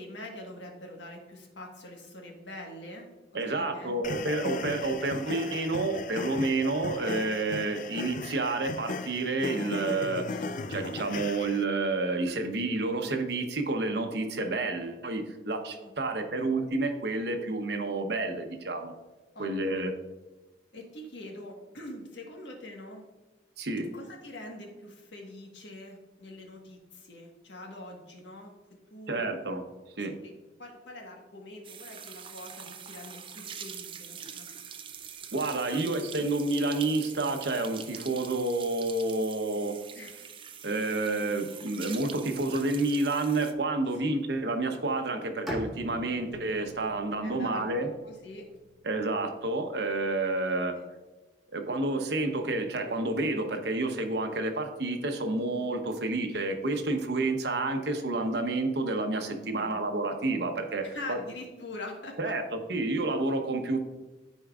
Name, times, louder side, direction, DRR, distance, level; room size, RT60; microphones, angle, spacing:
voice 1, 0.0-4.3 15.8-16.2 19.3-19.9 20.7-23.0 23.9-28.5 28.9-29.6 30.0-30.3 30.6-34.5 35.7-35.8 36.1-36.3 39.9-40.1 44.0-44.1 47.2-48.5 50.4-50.9 59.5-59.8 60.8-62.3, left 1 dB, 75° left, 1 dB, 1.4 m, -44 dB
voice 2, 3.3-10.4 10.7-18.9 19.4-19.9 23.6-23.9 29.1-29.6 30.0-30.1 35.3-39.7 40.6-47.9 48.8-50.7 51.5-61.2 62.2-63.8, right 2 dB, 65° right, 5 dB, 0.8 m, -29 dB
sound 1, 4.0-11.6, left 4 dB, 45° left, 0.4 m, -37 dB
sound 2, 31.6-43.5, right 7 dB, 30° right, 0.4 m, -44 dB
Bowed string instrument, 45.5-49.4, right 1 dB, ahead, 1.0 m, -42 dB
13.0 x 4.5 x 2.4 m, 1.1 s
head